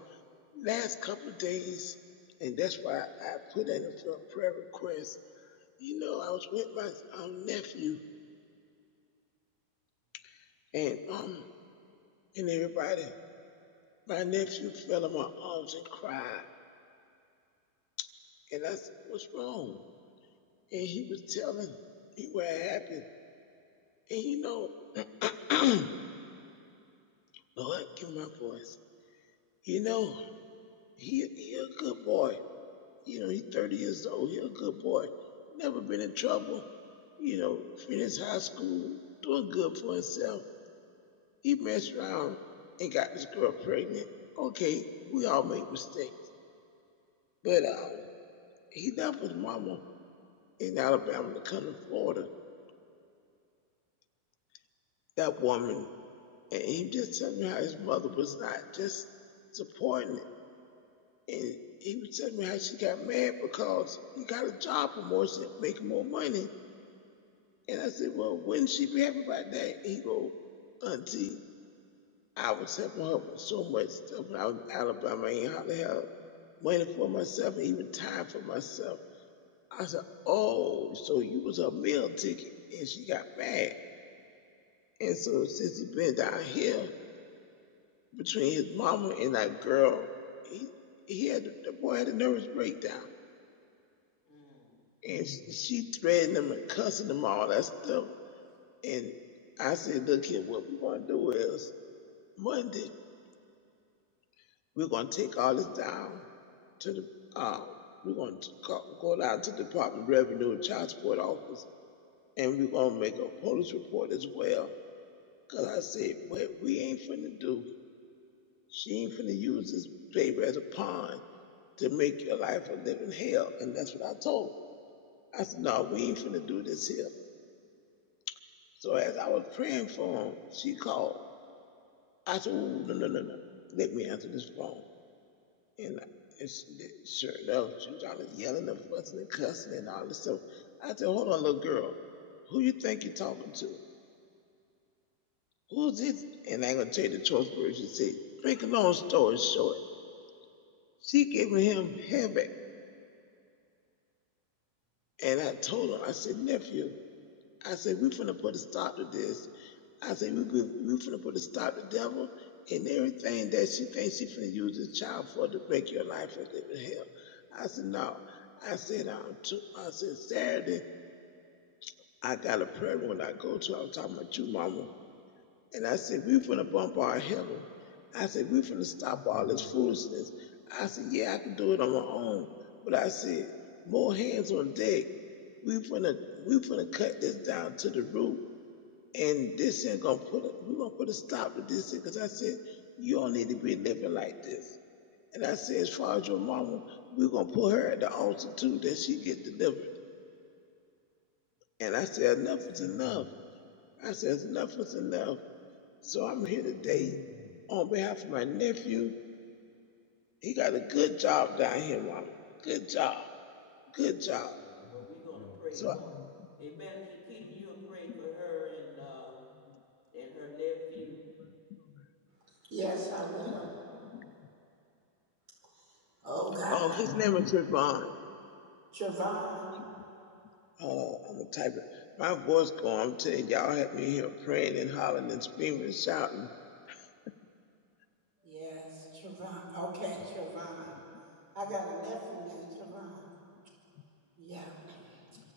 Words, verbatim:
last couple of days, and that's why I put in a prayer request. You know, I was with my um, nephew, and um, and everybody. My nephew fell in my arms and cried, and I said, "What's wrong?" And he was telling me what happened. And you know, Lord, give me my voice. You know, he he a good boy. You know, he's thirty years old. He a good boy. Never been in trouble. You know, finished high school, doing good for himself. He messed around and got this girl pregnant. Okay, we all make mistakes. But um, he left his mama in Alabama to come to Florida. That woman, and he just telling me how his mother was not just supporting it. And he was telling me how she got mad because he got a job promotion, making more money. And I said, well, wouldn't she be happy about that? And he go, Auntie, I was helping her with so much stuff when I was in Alabama. I ain't hardly have money for myself and even time for myself. I said, oh, so you was her meal ticket. And she got mad. And so since he been down here between his mama and that girl, he, he had, the boy had a nervous breakdown. And she threatened him and cussing him, all that stuff. And I said, look here, what we're going to do is Monday, we're going to take all this down to the, um, we're going to go, go down to the Department of Revenue and Child Support Office, and we're going to make a police report as well. Because I said, what we ain't finna do, she ain't finna use this baby as a pawn to make your life a living hell. And that's what I told her. I said, no, we ain't finna do this here. So as I was praying for him, she called. I said, oh, no, no, no, no. Let me answer this phone. And, and she, sure enough, she was out yelling and fussing and cussing and all this stuff. I said, hold on, little girl. Who you think you're talking to? Who's this? And I ain't going to tell you the choice words. She said, make a long story short, she giving him heaven. And I told him, I said, nephew, I said, we finna put a stop to this. I said, we, we, we finna put a stop to the devil and everything that she thinks she finna use this child for to make your life a living hell. I said, no. I said, um, to, I said, Saturday, I got a prayer when I go to, I was talking about you, mama. And I said, we finna bump our heaven. I said, we finna stop all this foolishness. I said, yeah, I can do it on my own. But I said, more hands on deck. We finna, we finna cut this down to the root. And this ain't gonna put a, we're gonna put a stop to this because I said, you don't need to be living like this. And I said, as far as your mama, we're gonna put her at the altar too, that she get delivered. And I said, enough is enough. I said, enough is enough. So I'm here today on behalf of my nephew. He got a good job down here, mama. Good job. Good job. Well, we're gonna pray so, for him. Evangelist Keaton, you'll pray for her and uh and her nephew. Yes, I will. Oh God. Oh, his name is Trevon. Trevon. Oh, I'm gonna type it. My voice going. I'm telling y'all, had me here praying and hollering and screaming and shouting. Yes, Trevon. Okay, Trevon. I got a nephew named Trevon. Yeah.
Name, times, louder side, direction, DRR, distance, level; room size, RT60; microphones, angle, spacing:
voice 1, 0.5-2.0 2.4-5.2 5.8-8.0 10.7-11.4 12.4-13.1 14.1-16.5 18.0-18.1 18.5-19.8 20.7-21.8 22.2-23.0 24.1-24.7 24.9-25.9 27.6-28.8 29.7-30.3 31.0-32.4 33.1-35.1 35.5-36.6 37.2-37.6 37.9-40.4 41.4-42.4 42.8-44.1 44.4-46.1 47.4-48.1 48.7-49.8 50.6-52.3 55.2-55.9 56.5-59.0 59.5-60.3 61.3-66.5 67.7-70.3 70.8-71.4 72.4-76.1 76.6-79.0 79.7-83.7 85.0-86.9 88.1-90.1 90.5-90.7 91.1-93.1 95.0-98.1 98.8-99.2 99.6-101.7 102.4-102.9 104.8-106.2 106.8-107.1 107.3-107.7 108.0-111.6 112.4-114.7 115.5-117.6 118.7-121.2 121.8-124.5 125.3-127.1 128.8-131.2 132.3-133.4 133.7-134.8 135.8-136.1 136.4-140.4 140.8-141.9 142.5-143.8 145.7-149.8 151.0-152.5 155.2-157.0 157.6-159.7 160.0-162.3 162.7-170.8 171.8-171.9 172.2-174.9 175.7-177.6 178.1-180.3 180.7-182.5 182.8-183.5 183.9-185.1 185.6-188.4 189.1-192.6 193.0-194.6 195.3-196.8 197.1-199.9 201.8-203.3 204.0-205.4 206.0-207.3 207.7-209.1 210.4-212.4 212.6-213.3 213.9-214.6 215.8-216.3 223.5-223.6 224.1-224.3 226.7-228.1 230.8-236.5 236.9-237.0, left 13 dB, 85° left, 10 dB, 2.9 m, -32 dB
voice 2, 94.3-94.7 178.3-178.8 206.0-206.8 214.0-216.1 216.6-219.3 220.1-221.2, left 6 dB, 20° left, -1 dB, 2.9 m, -44 dB
voice 3, 222.7-224.0 226.2-226.8 228.9-229.7 238.4-240.9 241.5-243.2 244.4-245.1, right 1 dB, 35° right, -1 dB, 5.7 m, -38 dB
25.5 x 25.5 x 8.7 m, 2.6 s
omnidirectional pair, 4.6 m